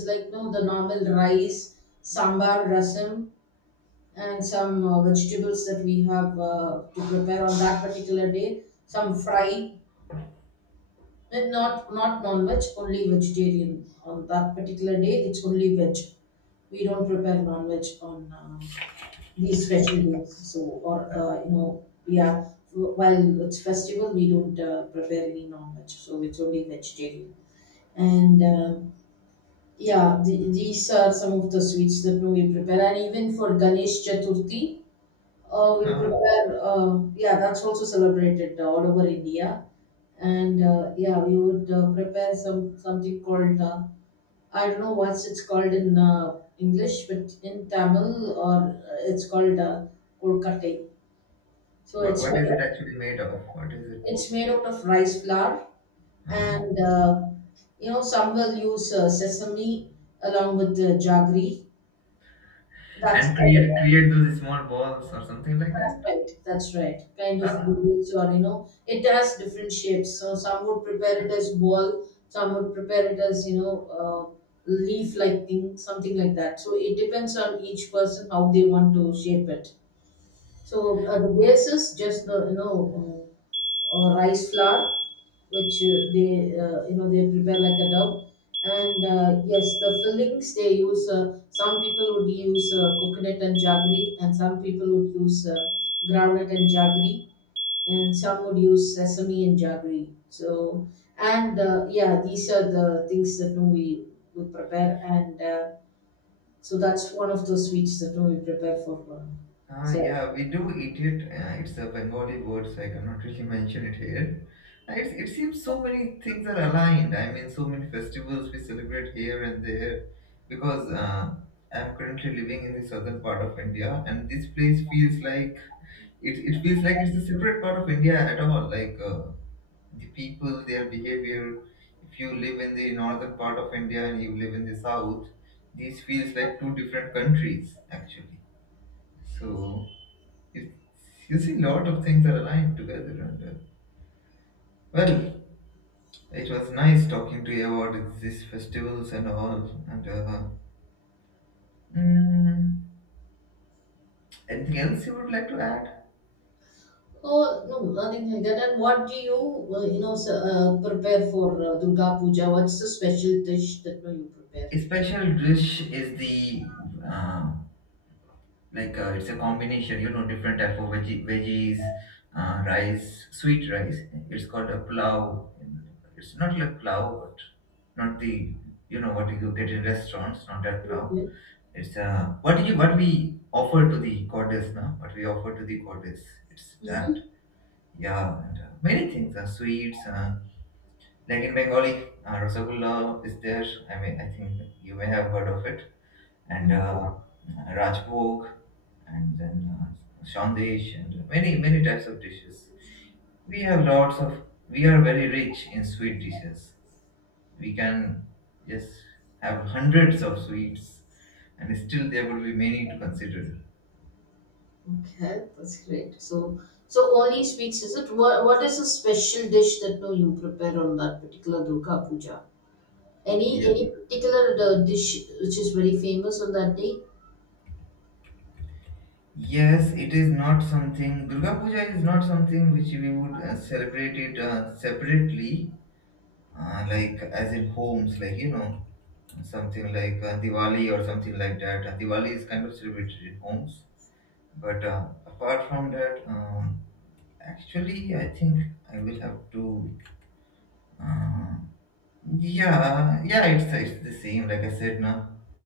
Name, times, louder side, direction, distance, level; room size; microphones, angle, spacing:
voice 1, 0.0-1.7 2.0-3.3 4.1-8.6 8.9-9.7 11.3-16.1 16.7-18.7 19.4-21.8 22.1-27.3 27.9-28.9 29.8-34.7 35.5-39.6 40.2-43.9 44.5-49.9 50.2-50.8 51.9-52.6 54.0-55.7 56.3-57.5 57.8-59.9 60.2-61.6 62.9-63.8 65.7-72.0 72.3-74.3 74.7-79.6 80.7-83.2 83.9-85.0 85.5-88.3 88.6-95.7 96.0-97.2 97.9-104.1 104.3-105.7 106.6-109.4 109.8-110.1 136.4-136.5 157.2-164.3 164.5-164.7 171.8-171.9 180.8-181.3 186.8-187.2 196.6-196.8 202.8-202.9 214.9-222.4 223.2-227.0 233.3-233.4, left 4 dB, 75° left, 1.2 m, -23 dB
voice 2, 18.6-19.3 35.8-36.1 52.0-54.0 56.2-56.6 62.7-66.0 67.4-67.8 109.7-120.0 120.5-129.3 129.9-131.6 132.1-135.3 135.7-138.2 139.4-140.0 140.5-140.7 141.3-143.6 144.9-145.5 146.3-150.6 151.9-152.9 154.5-156.0 164.7-167.7 168.7-175.9 176.2-177.5 178.0-181.1 181.4-186.2 186.6-187.1 187.9-190.5 191.3-195.8 196.5-197.1 197.4-198.6 199.1-202.5 202.8-203.1 203.5-206.6 207.6-208.2 208.6-209.1 209.4-210.9 211.6-213.6 223.5-223.7 229.3-235.7 236.5-238.8 239.3-243.7 244.5-246.8 247.4-249.9 251.0-251.7 252.2-255.3, left 2 dB, 35° left, 1.4 m, -26 dB
sound 1, 83.5-84.2 84.5-85.2 85.5-86.2 87.5-88.2 88.5-89.2 89.5-90.2 91.5-92.2 92.5-93.2 93.5-94.2 95.6-96.2 96.6-97.2 97.6-98.2, right 1 dB, 35° right, 0.4 m, -28 dB
3.0 x 2.1 x 2.3 m
omnidirectional pair, 1.1 m